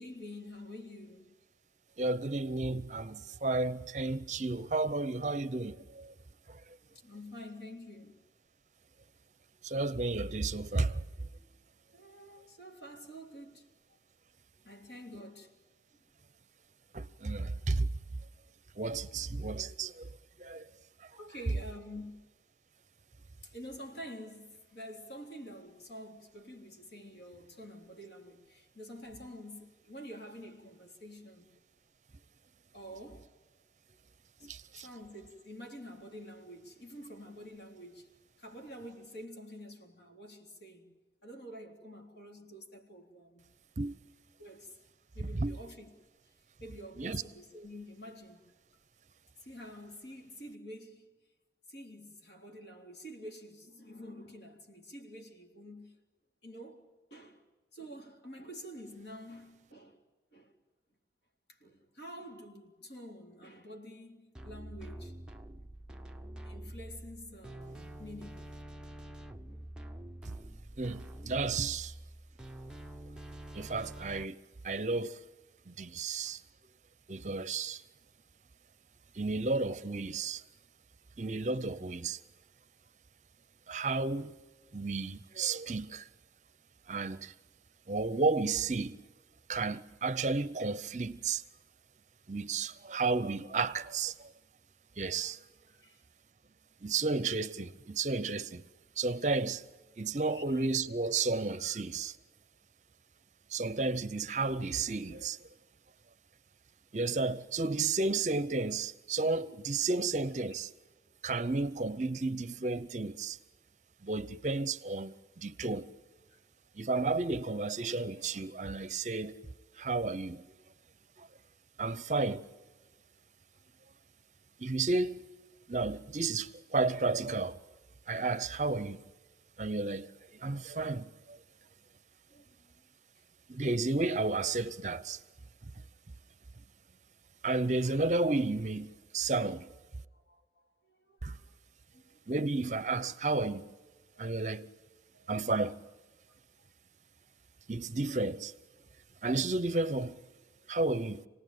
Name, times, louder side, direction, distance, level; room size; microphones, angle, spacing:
voice 1, 0.0-1.3 6.9-8.2 11.9-13.7 14.6-15.5 21.2-22.1 23.4-31.5 32.7-33.3 34.4-38.1 38.4-43.5 44.4-44.8 45.1-45.9 46.6-48.5 49.4-51.1 51.7-56.0 56.4-57.4 57.7-60.0 60.3-60.5 61.5-65.2 66.4-68.5 69.5-69.7 70.7-70.8 71.6-71.8 72.7-73.0 95.7-96.0 100.3-100.7 101.6-101.8 116.3-116.4 131.6-131.7 132.3-132.9 140.1-141.6 141.9-142.4 144.1-144.5 145.1-145.5 146.3-146.4, equal, 80° left, 3.6 m, -48 dB
voice 2, 2.0-6.1 6.5-6.6 9.6-11.0 16.9-17.9 18.8-20.1 20.4-20.6 34.4-34.9 43.8-43.9 45.4-45.6 47.0-47.2 70.3-70.4 70.8-71.9 73.5-74.4 74.6-75.2 75.7-76.4 77.1-77.8 79.2-80.4 81.2-82.2 83.7-84.3 84.7-86.1 86.9-87.3 87.9-89.0 89.5-91.4 92.3-94.3 95.0-95.4 96.8-98.6 99.0-99.6 100.0-102.2 103.5-105.4 106.9-110.7 111.2-113.4 114.0-115.9 116.8-119.3 119.8-120.4 121.2-121.3 121.8-122.4 124.6-125.2 125.7-127.6 128.1-129.0 129.6-130.1 130.4-131.4 133.5-135.2 137.4-139.7 141.2-141.4 142.3-143.7 144.2-144.7 145.3-145.8 147.7-148.5 149.2-150.2 150.7-151.2, right 3 dB, 40° right, 0.7 m, -32 dB
sound 1, 64.3-74.2, right 1 dB, 5° right, 0.8 m, -46 dB
27.5 x 19.0 x 9.3 m
head